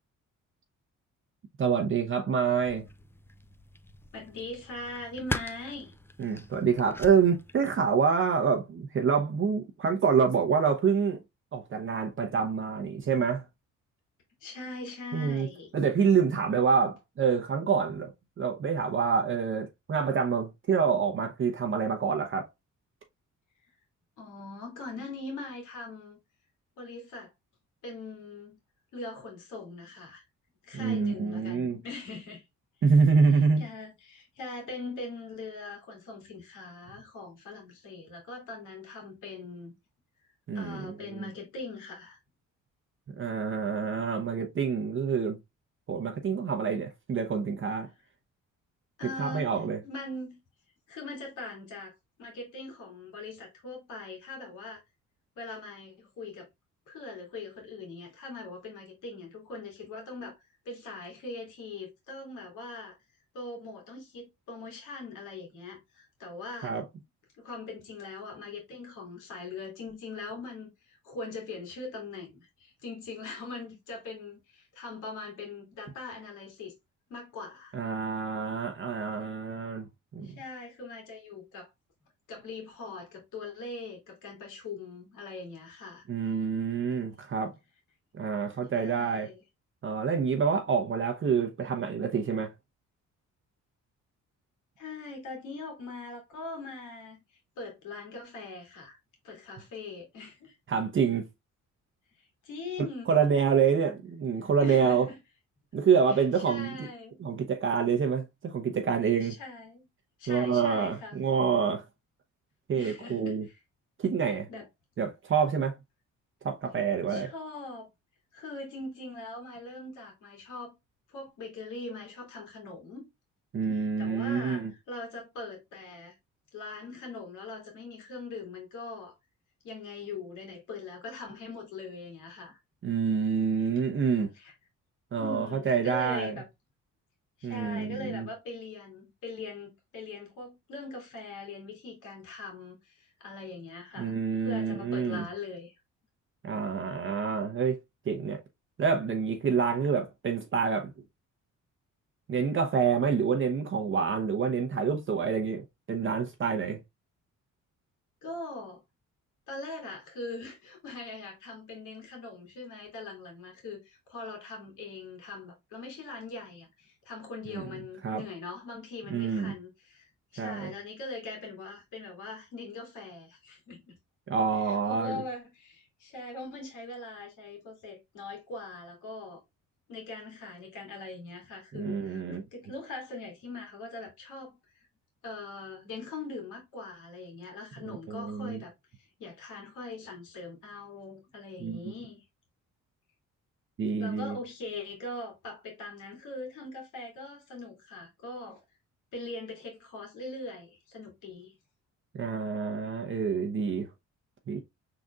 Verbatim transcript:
สวัสดีครับไมค์สวัสดีค่ะพี่ไม้อืมสวัสดีครับเอิมได้ข่าวว่าแบบเห็นเราผู้ครั้งก่อนเราบอกว่าเราเพิ่งออกจากงานประจำมานี่ใช่ไหมใช่ใช่อืมเออแต่พี่ลืมถามไปว่าเออครั้งก่อนเราเราได้ถามว่าเอองานประจำเราที่เราออกมาคือทำอะไรมาก่อนล่ะครับอ๋อก่อนหน้านี้ไม้ทำบริษัทเป็นเรือขนส่งนะคะอืค่ายหนึ่งแล้วกัน ม ใช่ใช่เป็นเป็นเรือขนส่งสินค้าของฝรั่งเศสแล้วก็ตอนนั้นทำเป็นอืเอ่อเป็นมาร์เก็ตมติ้งค่ะ อ่ามาร์เก็ตติ้งก็คือโหมาร์เก็ตติ้งต้องทำอะไรเนี่ยเดือนคนสินค้าเอ่อนึกภาพไม่ออกเลยมันคือมันจะต่างจากมาร์เก็ตติ้งของบริษัททั่วไปถ้าแบบว่าเวลามาคุยกับเพื่อนหรือคุยกับคนอื่นอย่างเงี้ยถ้ามาบอกว่าเป็นมาร์เก็ตติ้งเนี่ยทุกคนจะคิดว่าต้องแบบเป็นสายครีเอทีฟต้องแบบว่าโปรโมทต้องคิดโปรโมชั่นอะไรอย่างเงี้ยแต่ว่าครับความเป็นจริงแล้วอะมาร์เก็ตติ้งของสายเรือจริงๆแล้วมันควรจะเปลี่ยนชื่อตำแหน่งจริงๆแล้วมันจะเป็นทำประมาณเป็น Data Analysis มากกว่า อ่าอ่าใช่ คือมายจะอยู่กับกับรีพอร์ตกับตัวเลขกับการประชุมอะไรอย่างเงี้ยค่ะอืมครับอ่าเข้าใจใช่ได้อ่าแล้วอย่างนี้แปลว่าออกมาแล้วคือไปทำอย่างอื่นแล้วสิใช่ไหมใช่ตอนนี้ออกมาแล้วก็มาเปิดร้านกาแฟค่ะเปิดคาเฟ่ ถามจริงจริง คนละแนวเลยเนี่ยอืมคนละแนวก็คือแบบว่าเป็นเจ้าขใชอง่ของกิจการเลยใช่ไหมเจ้าของกิจการเองใช่ใช่งอใช่ค่ะ งอเท่คูลคิดไงอะแบบ แบบชอบใช่ไหมชอบกาแฟหรือว่าอะไรชอบคือจริงๆแล้วมายเริ่มจากมายชอบพวกเบเกอรี่มายชอบทำขนมอืแต่ว่ามเราจะเปิดแต่ร้านขนมแล้วเราจะไม่มีเครื่องดื่มมันก็ยังไงอยู่ไหนๆเปิดแล้วก็ทำให้หมดเลยอย่างเงี้ยค่ะอืมอืมอ๋ออืมเข้าใจได้ก็เลยแบบอืใช่ก็เลยแบบว่ามไปเรียนไปเรียนไปเรียนพวกเรื่องกาแฟเรียนวิธีการทำอะไรอย่างเงี้ยอืค่ะเพื่อจะมาเปิดร้านม เลย อ่าเฮ้ยเจ๋งเนี่ยแล้วแบบอย่างนี้คือร้านคือแบบเป็นสไตล์แบบเน้นกาแฟไหมหรือว่าเน้นของหวานหรือว่าเน้นถ่ายรูปสวยอะไรอย่างงี้เป็นร้านสไตล์ไหนก็ตอนแรกอะคือมาอยากทำเป็นเน้นขนมใช่ไหมแต่หลังๆมาคือพอเราทำเองทำแบบเราไม่ใช่ร้านใหญ่อะทำคนอืมเดียวมันครับเหนื่อยเนาะบางทีมันอืมไม่ทันใช่ใช่ตอนนี้ก็เลยกลายเป็นว่าเป็นแบบว่าเน้นกาแฟ อ๋อ เพราะว่ามันใช่เพราะมันใช้เวลาใช้โปรเซสน้อยกว่าแล้วก็ในการขายในการอะไรอย่างเงี้ยค่ะอืคือมลูกค้าส่วนใหญ่ที่มาเขาก็จะแบบชอบเอ่อเลี้ยงเครื่องดื่มมากกว่าอะไรอย่างเงี้ยแล้วขนมอืก็ค่อยแบบมอยากทานค่อยสั่งเสริมเอาอะไรออืย่างนี้มดีแล้วดีก็โอเคก็ปรับไปตามนั้นคือทำกาแฟก็สนุกค่ะก็ไปเรียนไปเทคคอร์สเรื่อยๆสนุกดีอ่าเออดี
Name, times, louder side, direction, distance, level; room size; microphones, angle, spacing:
voice 1, 1.6-2.8 6.2-11.2 11.5-13.4 15.1-15.5 15.7-18.1 18.4-22.5 30.7-31.8 32.8-33.6 40.5-41.3 43.2-45.4 45.9-47.9 49.0-49.8 66.6-66.8 77.7-79.9 80.1-80.3 86.1-87.5 88.2-89.3 89.8-92.5 100.7-101.3 103.1-105.1 105.7-106.8 107.2-109.3 110.3-111.8 112.7-113.5 114.0-114.5 115.0-115.7 116.4-117.3 123.5-124.7 132.8-134.3 135.1-136.4 137.4-138.3 144.0-145.2 146.4-147.8 148.1-148.4 148.8-150.9 152.3-156.8 167.5-167.6 168.0-168.2 169.1-169.5 170.4-170.7 174.3-175.2 181.7-182.4 187.8-188.6 191.6-191.9 193.8-194.4 202.1-203.9 204.5-204.6, right 6 dB, 40° right, 0.7 m, -27 dB
sound 1, 2.6-8.0, left 2 dB, 10° left, 0.3 m, -41 dB
voice 2, 4.1-5.9 14.4-15.7 23.6-23.7 24.2-26.2 26.8-27.3 27.8-28.6 28.9-30.3 30.6-32.4 33.3-39.7 40.2-42.2 49.0-49.5 49.8-50.4 50.9-54.8 55.4-56.5 56.9-60.4 60.6-63.0 63.3-66.8 67.4-76.7 77.1-77.8 79.2-79.3 80.2-81.7 82.3-86.3 88.7-89.4 94.8-99.0 99.2-100.6 102.2-103.1 104.4-105.2 106.1-107.2 109.2-109.9 110.2-111.2 112.7-113.5 114.5-114.7 117.1-117.9 118.3-120.7 121.1-123.1 123.7-126.1 126.5-129.2 129.6-132.6 134.3-134.5 135.1-136.5 137.4-145.7 158.2-158.8 159.5-174.0 174.5-179.4 179.9-184.9 185.2-188.7 189.0-192.2 194.0-198.6 199.1-201.5, left 3 dB, 85° left, 2.4 m, -41 dB
5.0 x 3.8 x 2.3 m
cardioid pair, 90°, 30 cm